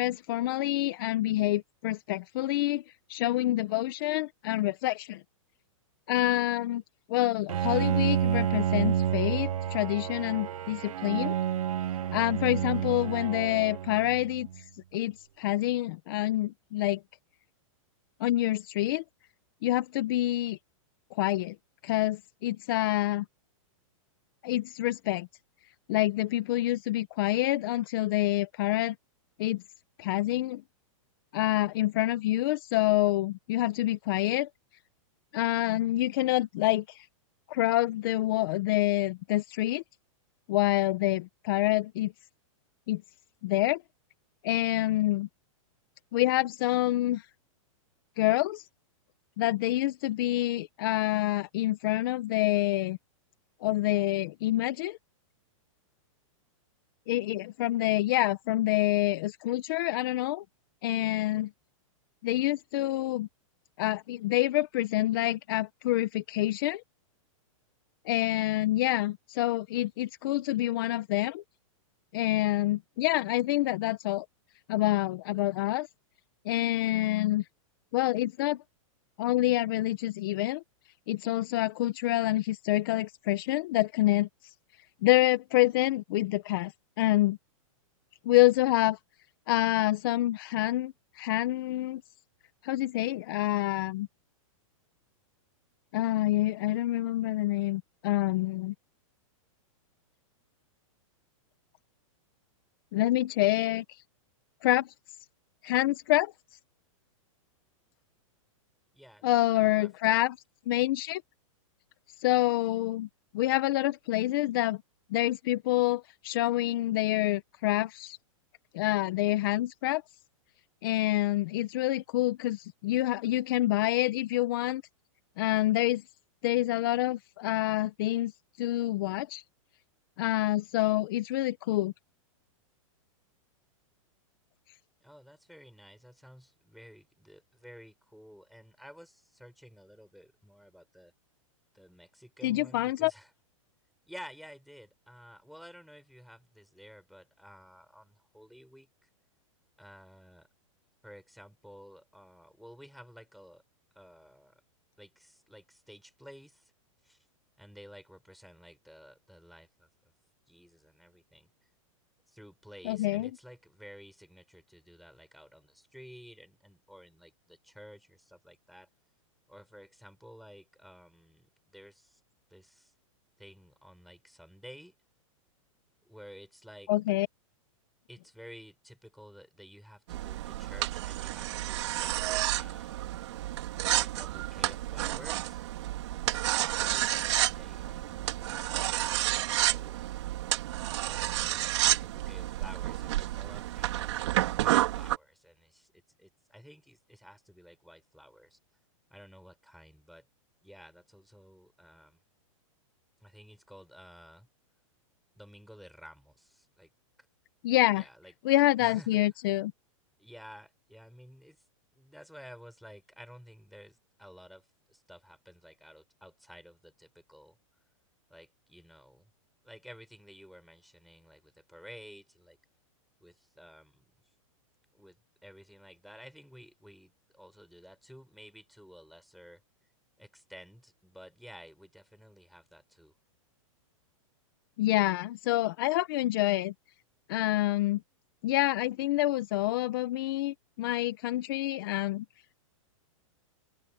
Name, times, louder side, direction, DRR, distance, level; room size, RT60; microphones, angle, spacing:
voice 1, 0.0-2.8 3.1-5.2 6.1-6.8 7.1-11.3 12.1-14.6 14.9-17.0 18.2-19.0 19.6-20.6 21.1-21.6 21.8-23.3 24.4-25.3 25.9-28.9 29.4-29.6 30.0-30.6 31.3-34.5 35.3-37.1 37.5-39.8 40.5-42.1 42.9-43.0 43.4-43.8 44.4-45.3 46.1-47.3 48.2-48.6 49.4-53.0 53.6-55.0 57.1-60.4 60.8-61.5 62.2-63.3 63.8-66.8 68.0-71.4 72.1-74.2 74.7-75.9 76.4-77.4 77.9-78.6 79.2-80.6 81.1-84.5 85.0-86.7 87.0-87.4 88.2-89.0 89.5-92.0 92.6-94.1 95.9-98.7 102.9-104.0 104.6-104.9 105.6-106.3 109.2-110.3 110.7-111.2 112.2-113.1 113.3-114.8 115.1-118.2 118.7-120.0 120.8-124.8 125.4-126.0 126.4-128.3 128.6-129.4 130.2-131.9 142.4-143.1 162.8-163.3 176.9-177.3 207.6-208.0 208.4-209.7 234.8-236.7 237.3-238.0 238.4-242.2, left 16 dB, 40° left, 1.1 m, -27 dB
Bowed string instrument, 7.5-14.6, right 10 dB, 85° right, 0.9 m, -30 dB
voice 2, 108.9-110.2 135.0-141.1 141.7-143.3 144.1-149.1 149.8-150.5 151.0-153.6 153.9-154.6 155.0-156.7 157.0-157.3 157.6-159.9 160.5-161.5 162.3-168.9 169.5-172.2 172.5-172.9 173.4-174.9 176.0-176.9 178.1-183.0 183.9-185.6 186.2-190.2 190.7-190.8 191.0-198.6 199.1-200.3 200.6-202.2 203.2-204.5 205.3-206.9 207.9-208.3 208.8-209.2 210.2-211.6 211.9-217.6 218.3-219.3 219.6-222.6 223.2-224.0 224.9-229.6 230.2-233.1, equal, ahead, 8.0 m, -53 dB
sound 1, 180.1-195.2, right 14 dB, 55° right, 4.3 m, -30 dB
open air
supercardioid pair, 165°, 17 cm